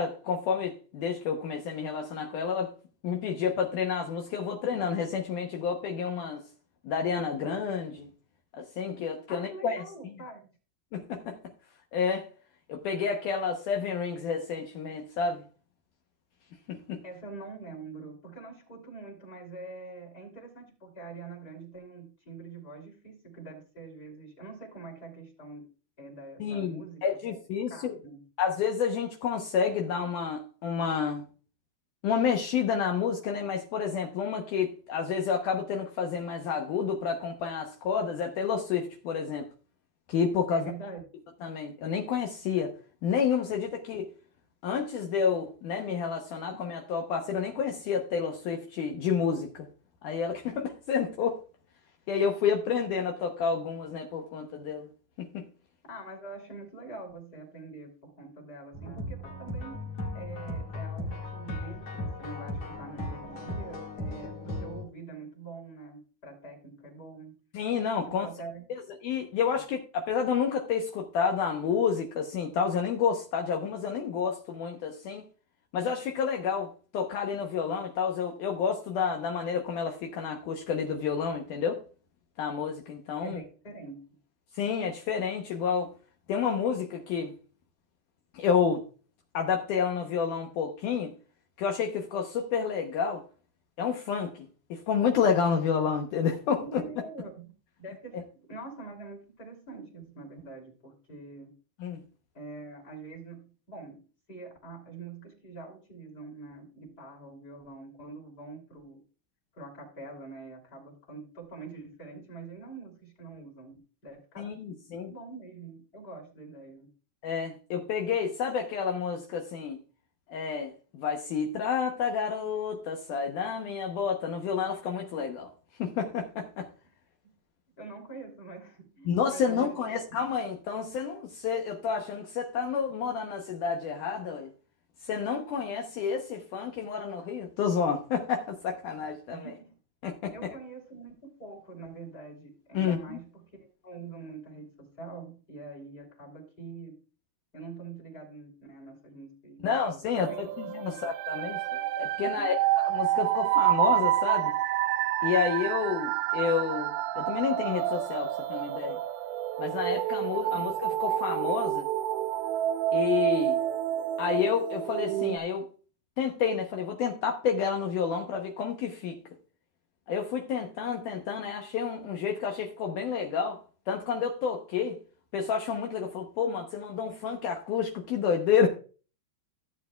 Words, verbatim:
conforme, desde que eu comecei a me relacionar com ela, ela me pedia pra treinar as músicas, eu vou treinando. Recentemente, igual eu peguei umas da Ariana Grande, assim, que eu, que eu nem conhecia. É, eu peguei aquela Seven Rings recentemente, sabe? Essa eu não lembro, porque eu não escuto muito, mas é, é interessante, porque a Ariana Grande tem um timbre de voz difícil, que deve ser às vezes... Eu não sei como é que é a questão é, da, da Sim, música. é difícil. Cara, Às vezes a gente consegue dar uma, uma, uma mexida na música, né? Mas, por exemplo, uma que às vezes eu acabo tendo que fazer mais agudo para acompanhar as cordas é Taylor Swift, por exemplo. Que por é causa da verdade. música também. Eu nem conhecia nenhuma. Você acredita que antes de eu, né, me relacionar com a minha atual parceira, eu nem conhecia Taylor Swift de música. Aí ela que me apresentou. E aí eu fui aprendendo a tocar algumas, né, por conta dela. Ah, mas eu achei muito legal você aprender por conta dela, assim, porque também é, é algo que mesmo que você não vai escutar no dia a dia, é, o seu ouvido é muito bom, né? Pra técnica é bom. Sim, não, com Até certeza. E, e eu acho que, apesar de eu nunca ter escutado a música, assim, tal, eu nem gostar de algumas, eu nem gosto muito, assim, mas eu acho que fica legal tocar ali no violão e tal, eu, eu gosto da, da maneira como ela fica na acústica ali do violão, entendeu? Tá, a música, é então, diferente. sim, é diferente, igual, tem uma música que eu adaptei ela no violão um pouquinho, que eu achei que ficou super legal, é um funk, e ficou muito legal no violão, entendeu? Deve ter... Nossa, mas é muito interessante isso, na verdade, porque Hum, é, às vezes, bom, se a- as músicas que já utilizam, né, guitarra ou violão, quando vão pro, pro a capela, né, e acaba ficando totalmente diferente, imagina músicas que não usam. Deve ficar Sim, muito sim. bom mesmo. Eu gosto da ideia. É, eu peguei, sabe aquela música assim, é, vai se trata, garota, sai da minha bota. No violão ela fica muito legal. Eu não conheço, mas, Nossa, você mas não eu conhece? Calma aí, então você não, você, eu tô achando que você tá no- morando na cidade errada, ué. Você não conhece esse funk e mora no Rio? Tô zoando. Sacanagem também. Eu conheço muito pouco, na verdade. Ainda Hum, mais porque não usam muita rede social. E aí acaba que eu não tô muito ligado, né, nessas músicas. Não, sim, eu tô te enchendo o saco também. É porque na época a música ficou famosa, sabe? E aí eu, eu, eu também nem tenho rede social, pra você ter uma ideia. Mas na época a, mu- a música ficou famosa e aí eu, eu falei assim, aí eu tentei, né? Falei, vou tentar pegar ela no violão pra ver como que fica. Aí eu fui tentando, tentando, aí achei um, um jeito que eu achei que ficou bem legal. Tanto que quando eu toquei, o pessoal achou muito legal. Falou, pô, mano, você mandou um funk acústico, que doideira.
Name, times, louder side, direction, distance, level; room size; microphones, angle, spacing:
voice 1, 0.0-2.7 3.0-6.4 6.8-8.1 8.6-10.1 10.9-11.4 11.9-12.3 12.7-15.4 16.7-17.0 26.4-27.9 28.4-31.2 32.0-39.4 40.1-40.7 41.4-42.7 43.0-44.1 44.6-49.7 50.0-51.4 52.1-54.9 55.2-55.5 67.5-68.3 69.0-75.2 75.7-81.8 82.4-83.4 84.5-85.9 86.3-87.3 88.3-88.8 89.3-91.1 91.6-93.2 93.8-96.8 101.8-102.0 114.4-115.1 117.2-119.8 120.3-125.5 125.8-126.7 129.0-134.5 135.0-139.5 140.0-140.5 142.7-143.2 149.6-151.6 152.0-154.5 155.2-159.0 159.6-161.9 162.9-163.6 164.2-165.7 166.2-169.2 170.1-175.0 175.3-178.7, left 6 dB, 80° left, 1.8 m, -30 dB
voice 2, 9.3-10.4 17.0-25.7 26.0-27.4 27.7-28.2 40.5-41.0 46.5-46.6 55.9-59.9 60.1-67.3 68.1-68.6 83.2-84.0 96.6-101.5 102.3-109.0 109.5-116.9 127.2-127.3 127.8-130.2 139.3-139.8 140.3-147.0 147.5-150.5 150.8-150.9 152.1-152.5 160.5-161.0, right 3 dB, 25° left, 2.8 m, -45 dB
kick and Progressive leads., 58.7-64.8, left 1 dB, 50° left, 2.2 m, -37 dB
sound 1, 150.2-165.4, right 13 dB, 85° right, 2.2 m, -28 dB
15.5 x 8.0 x 2.3 m
omnidirectional pair, 4.9 m